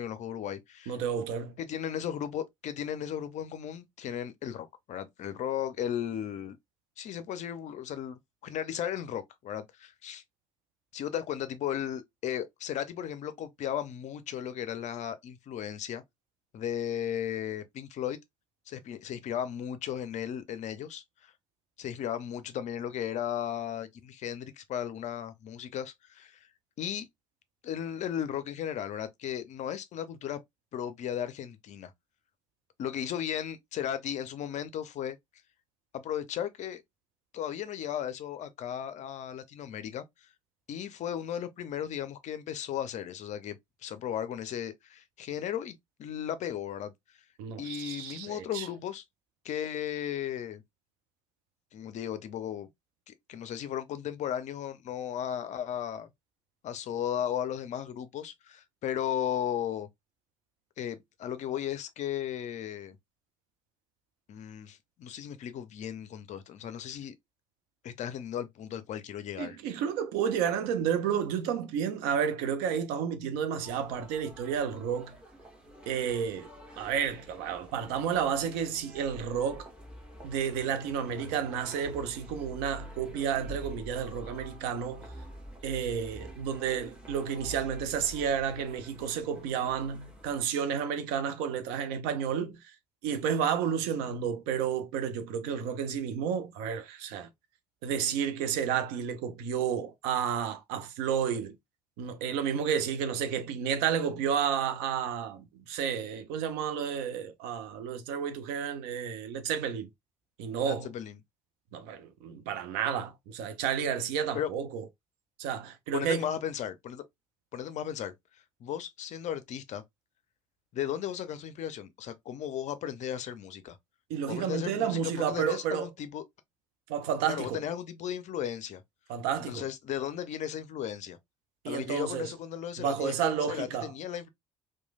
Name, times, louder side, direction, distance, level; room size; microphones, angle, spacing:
voice 1, 0.0-1.0 1.6-6.6 7.0-10.2 10.9-16.0 16.5-18.2 18.7-21.3 21.8-26.5 26.8-27.1 27.6-30.4 30.7-31.9 32.8-35.2 35.9-36.8 37.3-40.0 40.7-46.9 47.6-49.0 49.4-50.6 51.7-52.7 53.1-56.1 56.6-59.9 60.8-63.0 64.3-67.1 67.8-69.6 110.7-111.2 114.3-114.5 115.9-117.0 117.5-118.1 118.6-119.8 120.7-123.8 124.3-126.2 127.3-128.8 129.5-131.2 131.7-134.3, left 10 dB, 45° left, 0.4 m, -35 dB
voice 2, 0.9-1.5 47.4-48.7 69.4-75.1 75.9-76.5 76.8-79.7 80.2-85.1 85.6-92.6 93.0-97.3 97.8-101.6 102.0-109.9 110.4-110.9 111.7-114.8 115.4-116.3 124.1-125.9 126.9-127.6 129.1-129.6 131.6-132.3 132.8-133.9, right 8 dB, 65° right, 0.5 m, -31 dB
sound 1, 73.6-90.4, equal, 5° right, 1.3 m, -48 dB
3.0 x 2.2 x 2.3 m
figure-of-eight pair, 55°, 17 cm